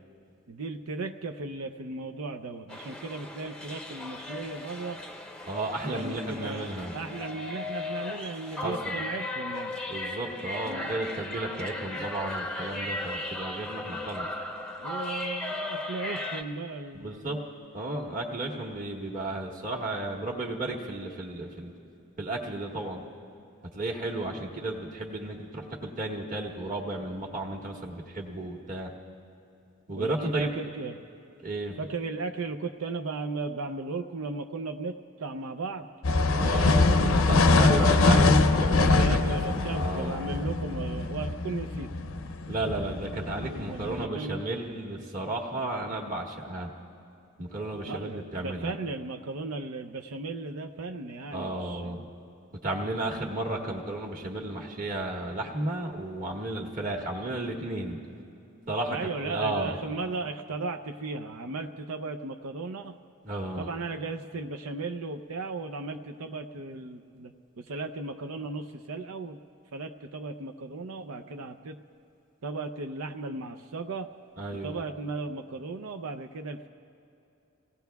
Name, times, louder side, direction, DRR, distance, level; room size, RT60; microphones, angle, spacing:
voice 1, 0.5-5.0 5.8-9.8 10.7-10.9 14.8-17.3 29.9-31.0 31.8-35.9 37.4-37.9 38.8-42.0 43.1-44.4 47.8-52.1 58.9-63.0 63.6-69.4 69.7-71.8 72.4-74.1 74.5-76.7, right 3 dB, 90° right, 5 dB, 0.6 m, -36 dB
sound 1, 2.7-16.4, left 2 dB, 5° left, 0.6 m, -36 dB
voice 2, 5.5-6.9 8.6-9.0 9.9-14.3 16.9-17.4 17.7-21.7 22.2-23.0 23.7-28.9 29.9-30.6 31.4-31.8 36.3-40.2 42.5-46.7 47.4-48.7 51.3-52.0 52.6-58.0 58.7-59.0 59.2-59.7 63.2-63.7 74.4-74.8, right 2 dB, 40° right, -1 dB, 1.6 m, -33 dB
sound 2, 36.0-44.0, left 3 dB, 80° left, 0.7 m, -23 dB
30.0 x 17.5 x 2.3 m, 2.7 s
head